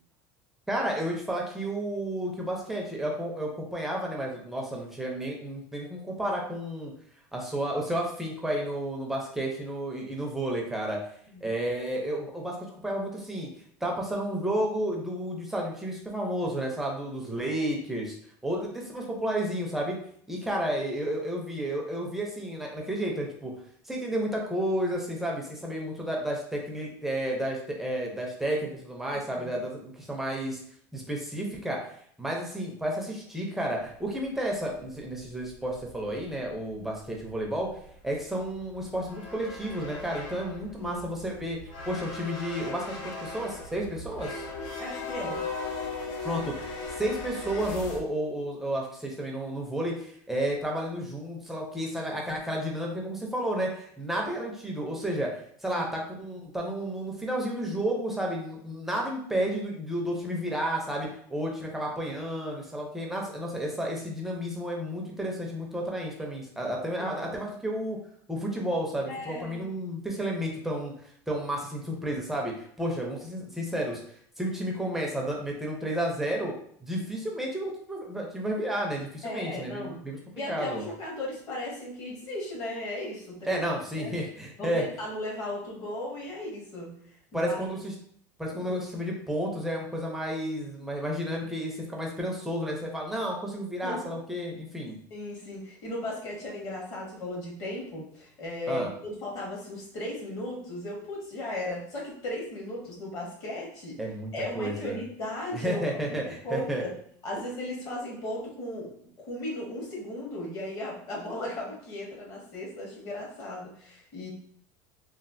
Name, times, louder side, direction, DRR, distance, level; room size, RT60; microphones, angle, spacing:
voice 1, 0.7-6.9 7.3-11.0 11.4-12.6 12.8-13.5 13.8-18.2 18.4-20.0 20.3-23.5 23.9-30.6 30.9-31.9 32.2-37.7 38.0-41.6 41.9-44.5 46.2-68.0 68.3-70.9 71.3-74.0 74.4-76.5 76.8-80.2 80.5-80.8 83.5-84.8 87.3-87.9 88.4-94.9 98.7-98.9 104.0-105.0 105.5-106.8, right 1 dB, 5° right, -1 dB, 0.5 m, -31 dB
sound 1, 34.0-34.3 34.9-35.0 35.2-35.3 35.5-48.0, left 3 dB, 60° left, 0.6 m, -38 dB
voice 2, 44.8-45.4 55.7-55.8 67.0-67.2 69.1-69.6 79.2-80.0 80.4-83.6 84.0-84.1 84.6-86.9 87.3-87.6 88.7-88.8 93.8-94.1 95.1-104.0 104.3-106.2 106.4-106.9 107.2-114.3, left 1 dB, 40° left, -3 dB, 1.2 m, -36 dB
3.2 x 2.4 x 2.5 m, 0.64 s
cardioid pair, 150°, 9 cm